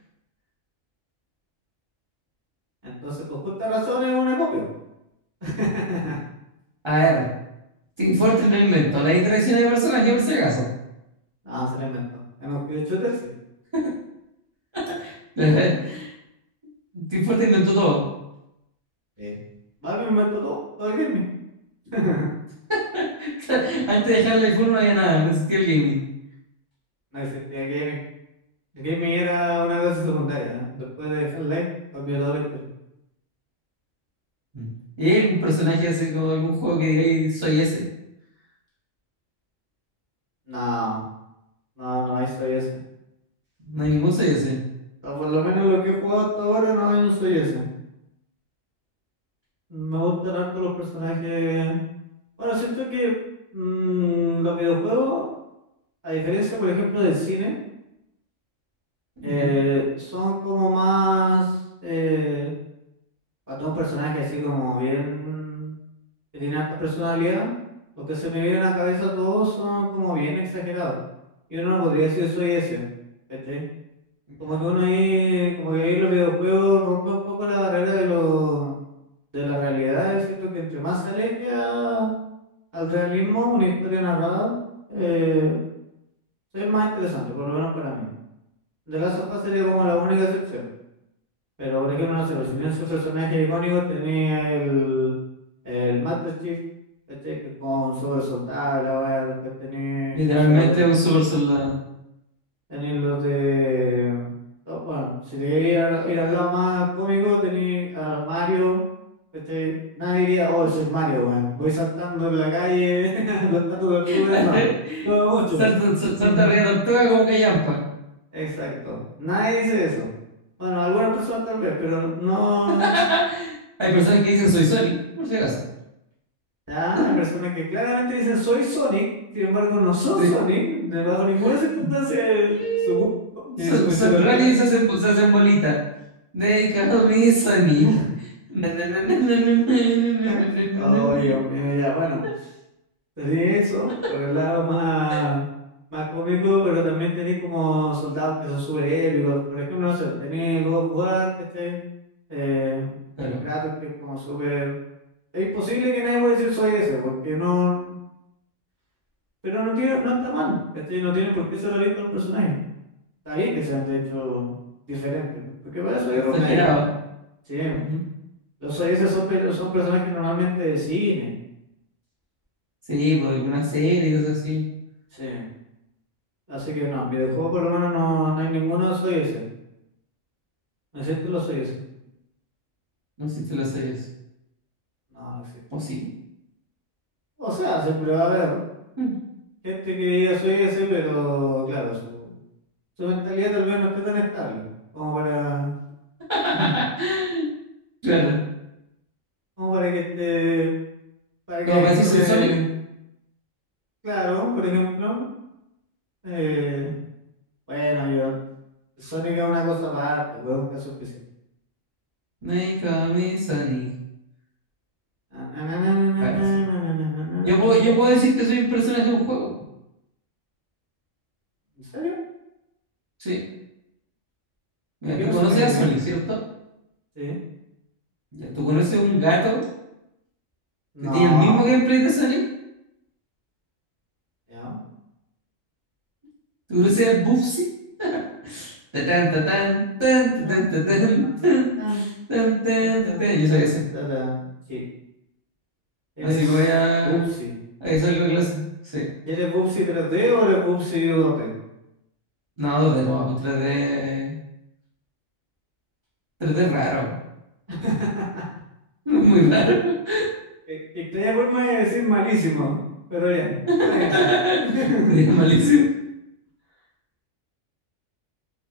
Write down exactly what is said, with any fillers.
Entonces, por justa razón es una copia. A ver, Team Fortress no inventó la interacción de personaje por si acaso. Ah, se la inventó. En los Pio Shooter, sí. Team Fortress inventó todo. Sí. Valve inventó todo, todo el gaming. Antes de dejarle el full no había nada, no existía el gaming. No existía el gaming. El gaming era una cosa secundaria, ¿no? Después de Half-Life, cambió toda la historia. ¿Y hay un personaje así como algún juego que digáis soy ese? No, no, no hay soy ese. No hay ningún soy ese. O por lo menos lo que he jugado hasta ahora no hay un soy ese. Me gustan harto los personajes. Bueno, siento que mmm, los videojuegos, a diferencia, por ejemplo, del cine, eh, son como más eh, para un personaje así como bien que tiene alta personalidad. Lo que se me viene a la cabeza todos son como bien exagerados. Y uno no podría decir soy ese, ¿cachai? Como que uno ahí, como que ahí los videojuegos rompen un poco la barrera de lo, de la realidad. Es cierto que entre más se aleja al realismo, una historia narrada, eh, es más interesante, por lo menos para mí. The Last of Us sería como la única excepción. Pero por ejemplo, no sé, si bien su personaje icónico tenía el, el Master Chief, que con super soldado, la wea, después tenía. Literalmente un super soldado. Tenía los de. Oh, bueno, si quería ir, ir al lado más cómico, tenía a Mario. Este, nadie diría, oh, soy Mario, weón. Voy saltando en la calle, saltando tortugas, no, no mucho. Salta, salta arriba de tortuga como que llampa. Exacto. Nadie dice eso. Bueno, algunas personas tal vez, pero no. Hay personas que dicen soy Sonic, por si acaso. Ah, hay personas que claramente dicen soy Sonic, sin embargo no son sí. Sonic, de bajo ninguna circunstancia su. Su, su radio se hacen, se hacen bolita. Dedicado a mi Sonic. Oh, Dios mío, ya, bueno. Tenía eso, por el lado más, más cómico, pero también tenía como soldados que son súper épicos. Por ejemplo, no sé, tenía el God of War, este, eh, el Kratos, que es como súper. Es imposible que nadie pueda decir soy ese, porque no. Pero no, tiene, no está mal, este, no tiene por qué ser realista un personaje. Está bien que sean de hecho diferentes, porque para eso yo creo. Sí. Los soy ese son, son personajes normalmente de cine. Sí, por alguna serie y cosas así. Sí. Así que no, en videojuego por lo menos no, no hay ninguno soy ese. No existe los soy ese. No existe los soy ese. No, no existe. ¿O sí? O sea, siempre va a haber gente que diga soy ese, pero claro, su, su mentalidad tal vez no esté tan estable como para. Claro. Como para que esté. Para que. ¿Como para decir soy Sonic? Claro, por ejemplo. Eh, bueno, yo. Sonic es una cosa aparte, es un caso especial. Make a me Sonic. Yo puedo, yo puedo decir que soy un personaje de un juego. ¿En serio? Sí. Mira, ¿tú conoces a Sonic, cierto? Sí. ¿Tú conoces un gato que no. tiene el mismo gameplay de Sonic? Ya. ¿Tú conoces al Bubsy? Tatán, tatán, tan, tan, tan, tan, tan, yo soy ese. Sí. Así que voy a. Bubsy. Ahí soy la clase. Sí. ¿Eres Bubsy tres D o eres Bubsy dos D? No, dos D no, tres D. tres D raro. Muy raro. Que estaría forma de decir malísimo, pero bien. Sería malísimo.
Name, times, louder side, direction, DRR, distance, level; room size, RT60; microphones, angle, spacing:
voice 1, 2.8-4.7 5.4-6.2 11.4-13.3 19.2-19.4 19.8-21.2 21.9-22.3 27.1-28.0 28.7-31.6 31.9-32.6 40.5-41.0 41.8-42.8 45.0-47.7 49.7-51.8 52.4-53.1 53.5-55.2 56.0-57.5 59.2-61.5 61.8-62.5 63.5-65.7 66.3-67.5 68.0-70.9 71.5-72.9 73.3-73.6 74.4-78.8 79.3-82.1 82.7-84.5 84.9-85.6 86.5-88.1 88.9-90.6 91.6-95.1 95.6-96.6 97.1-97.3 97.6-100.8 102.7-104.3 104.7-108.8 109.3-114.6 115.0-115.7 116.2-116.5 118.3-120.1 120.6-123.0 126.7-129.0 129.3-132.6 132.9-133.0 133.5-134.5 137.7-138.0 140.2-140.4 140.7-142.2 143.2-145.4 145.9-151.8 152.3-153.0 153.4-154.7 155.3-157.9 159.4-162.5 163.2-164.6 164.9-166.7 167.5-167.8 168.6-171.3 175.2-175.4 176.5-179.5 180.9-181.7 185.1-185.4 187.4-188.6 189.6-192.3 193.0-194.7 194.9-195.7 196.5-196.8 199.6-200.7 201.5-202.6 204.0-205.3 206.2-207.0 207.7-208.3 209.0-211.1 215.3-217.9 221.8-222.1 225.0-225.9 227.2-227.4 230.9-231.7 234.5-234.8 240.4-241.4 241.8-242.1 242.8-243.6 243.9-244.8 246.2-246.6 247.0-247.6 249.2-251.5 257.7-258.4 260.7-262.8 263.1-264.2 264.6-265.1, left 1 dB, 15° right, -8 dB, 0.8 m, -23 dB
voice 2, 6.8-7.3 8.0-10.7 13.7-13.9 14.7-16.1 16.9-18.0 22.7-26.0 34.5-34.7 35.0-37.8 43.7-44.6 59.2-59.5 74.5-74.6 92.4-92.6 100.1-101.8 114.1-115.1 115.6-117.8 122.8-125.6 126.9-127.1 130.2-130.3 131.4-131.9 132.5-133.0 133.7-135.8 136.3-137.9 138.5-141.3 142.2-142.3 145.1-145.2 153.2-153.4 166.3-166.9 167.7-168.0 172.9-174.6 183.2-184.0 185.7-186.1 189.0-189.1 196.3-197.5 198.0-198.4 201.6-202.5 212.4-213.9 216.2-216.4 217.4-219.5 223.2-223.4 225.0-226.4 228.3-229.6 231.0-232.4 236.7-237.7 238.0-243.8 246.2-247.2 247.8-248.6 248.9-249.0 252.6-254.4 256.4-257.1 259.1-260.3 263.7-264.6 265.1-265.9, right 1 dB, 35° right, -8 dB, 0.5 m, -20 dB
2.8 x 2.5 x 2.3 m, 0.85 s
omnidirectional pair, 1.4 m